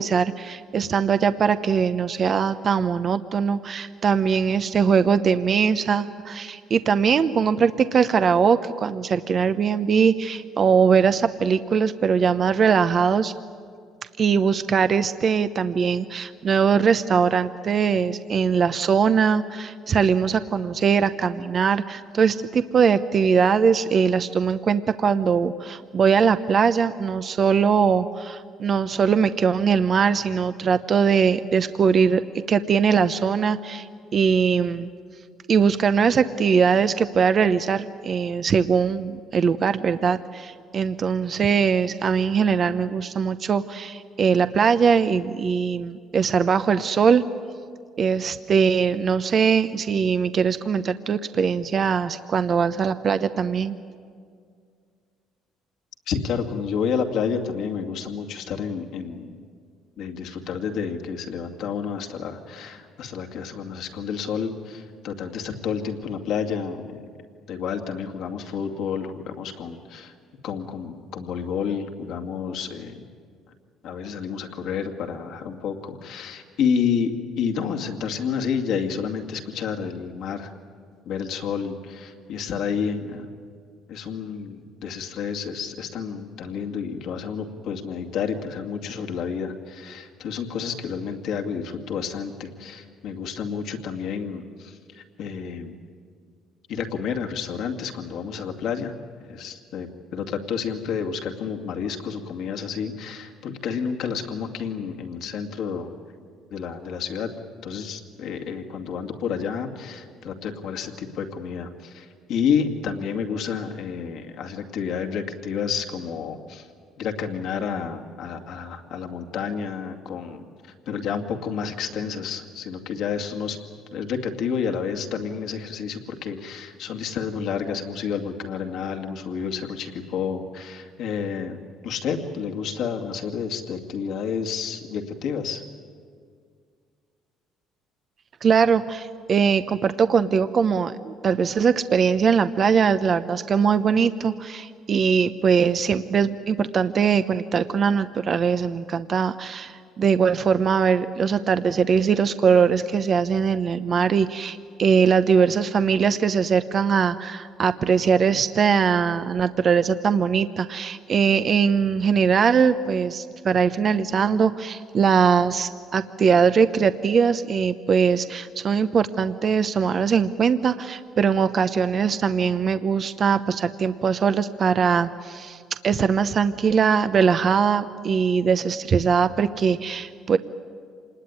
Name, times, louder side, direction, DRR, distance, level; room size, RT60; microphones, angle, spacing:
voice 1, 0.0-13.3 14.2-32.2 32.5-33.9 34.1-34.9 35.5-47.2 48.0-53.7 138.4-175.6 175.8-180.4, right 6 dB, 45° right, 11 dB, 0.8 m, -21 dB
voice 2, 56.1-59.4 60.0-67.0 67.5-70.1 70.4-73.0 73.8-80.5 81.0-83.3 83.9-95.8 96.7-98.9 99.2-105.9 106.5-107.3 107.6-116.7 117.0-120.4 120.9-123.6 123.9-131.6 131.8-135.6, left 6 dB, 70° left, 3 dB, 2.3 m, -30 dB
26.0 x 20.0 x 9.7 m, 2.2 s
supercardioid pair, 80°, 0 cm